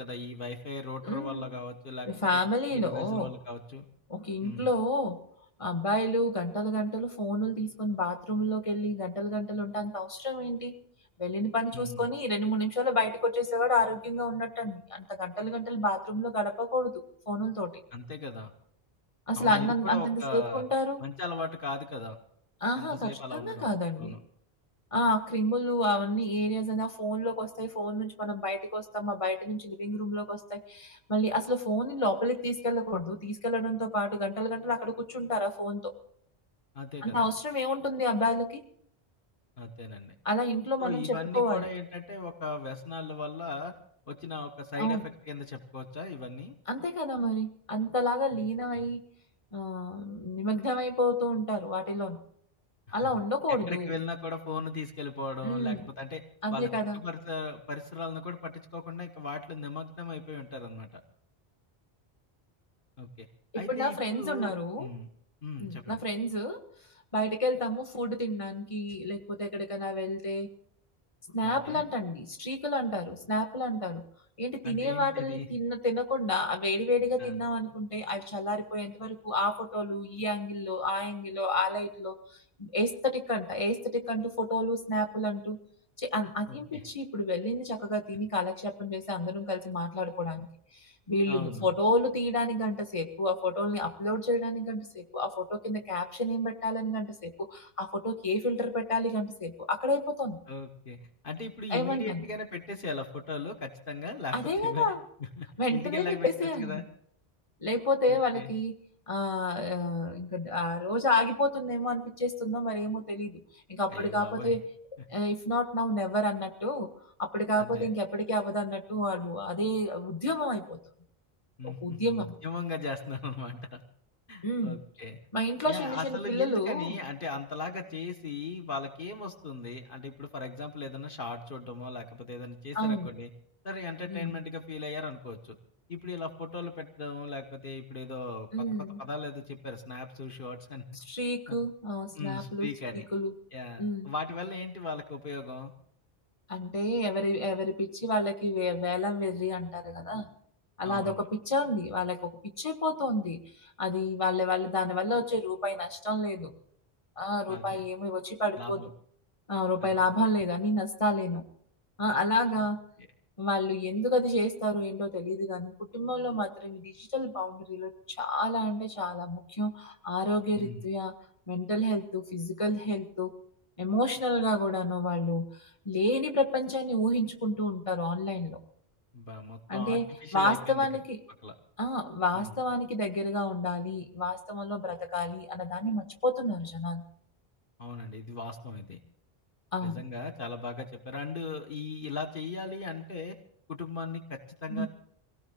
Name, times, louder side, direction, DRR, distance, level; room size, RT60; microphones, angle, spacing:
voice 1, 0.0-2.1 2.7-3.8 4.4-4.7 11.7-12.1 17.9-18.5 19.4-20.6 21.0-22.2 22.8-23.7 24.0-24.2 36.7-37.3 39.6-40.1 40.8-43.7 44.1-46.5 48.3-48.4 48.7-48.9 53.0-53.1 53.5-56.2 56.5-61.0 63.0-63.3 63.5-65.1 65.4-66.0 71.4-71.8 74.6-75.5 77.2-77.3 86.5-86.8 91.3-91.8 100.5-101.0 101.2-104.8 105.2-106.9 108.1-108.5 113.9-114.6 117.6-117.9 121.6-123.8 124.3-125.2 125.6-133.3 133.6-135.6 135.9-138.7 139.0-140.8 141.5-141.6 142.1-143.1 143.5-145.7 150.8-151.3 157.5-157.8 158.6-158.9 159.8-160.1 162.6-162.7 170.6-170.8 179.1-180.9 181.4-181.5 182.3-182.6 187.8-189.0 189.8-193.3 193.7-194.9, left 4 dB, 60° left, 5 dB, 1.5 m, -38 dB
voice 2, 1.0-1.5 2.1-3.3 4.1-5.2 5.6-10.7 11.2-16.9 17.3-17.7 19.3-21.0 22.6-24.1 24.9-35.9 37.0-38.6 40.3-41.7 44.8-45.1 46.7-49.0 49.5-52.2 52.9-53.9 55.4-55.8 56.4-57.0 63.5-64.9 65.6-66.6 67.1-70.5 71.3-74.0 74.4-82.1 82.6-85.6 86.0-90.5 91.1-100.4 101.7-102.3 104.3-105.0 105.6-106.8 107.6-108.8 109.1-113.4 113.7-114.6 115.1-116.9 117.2-120.8 121.6-122.3 124.4-124.8 125.3-127.0 132.7-133.1 134.1-134.3 138.5-139.0 141.1-142.7 143.1-143.3 143.8-144.1 146.5-150.3 150.8-152.3 152.6-156.5 157.2-158.8 159.5-161.4 162.0-162.8 163.4-171.1 171.5-173.3 173.8-178.6 179.7-180.1 180.3-181.2 181.8-187.0 189.7-190.0 194.7-194.9, left 1 dB, 30° left, 5 dB, 1.7 m, -30 dB
27.0 x 17.5 x 2.4 m, 0.67 s
omnidirectional pair, 1.0 m